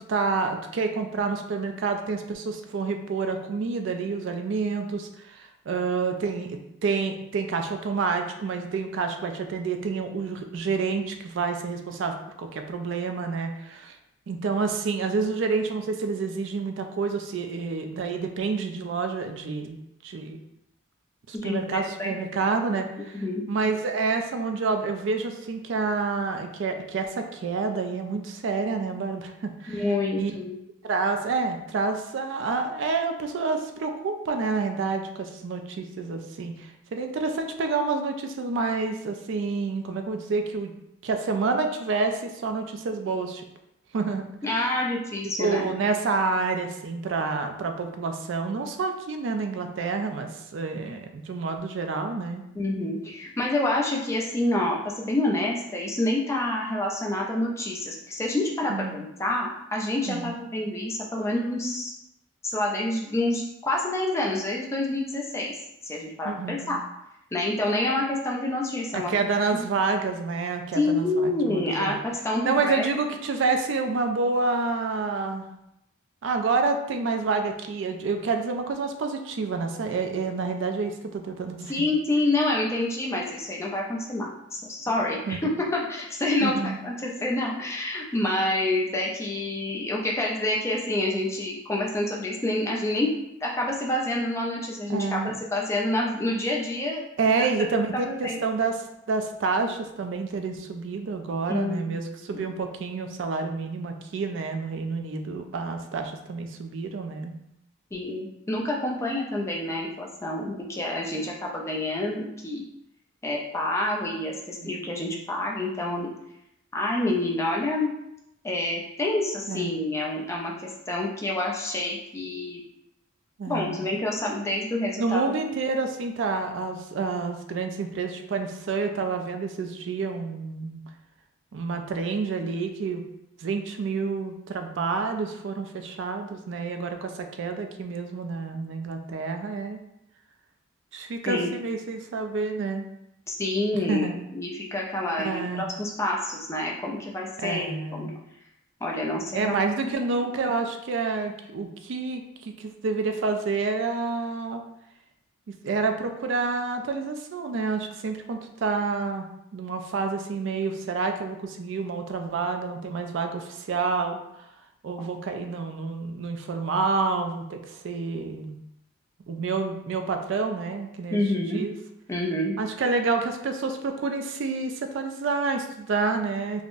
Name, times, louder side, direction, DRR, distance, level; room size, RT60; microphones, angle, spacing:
voice 1, 0.0-14.0 14.3-20.4 21.3-29.8 30.2-30.3 30.8-40.7 41.0-43.4 43.9-44.2 44.6-44.7 45.4-52.4 58.7-59.0 60.1-60.3 66.2-66.8 68.9-72.0 72.4-75.5 76.2-81.7 85.3-85.4 86.4-86.8 94.9-95.3 97.2-107.4 114.6-114.7 119.5-119.7 123.4-123.8 125.0-130.8 131.5-133.0 133.4-139.8 140.9-142.9 143.9-144.2 145.2-145.7 147.4-148.1 149.3-154.6 155.5-164.5 164.8-168.6 169.3-171.8 172.6-176.6, right 4 dB, 65° right, 5 dB, 0.3 m, -28 dB
voice 2, 21.4-22.4 23.1-23.4 29.7-30.5 44.4-45.7 52.5-61.9 62.4-65.6 65.8-66.8 67.3-69.1 70.7-72.9 81.7-93.1 93.4-97.0 97.4-97.5 97.9-98.4 101.5-102.5 107.9-112.6 113.2-116.1 116.7-117.9 118.4-122.6 123.5-125.2 141.3-141.5 143.3-144.1 144.3-148.1 148.8-149.6 149.8-150.1 171.1-171.6 172.1-172.6, left 1 dB, 15° left, -2 dB, 0.4 m, -28 dB
3.6 x 2.0 x 2.5 m, 0.82 s
head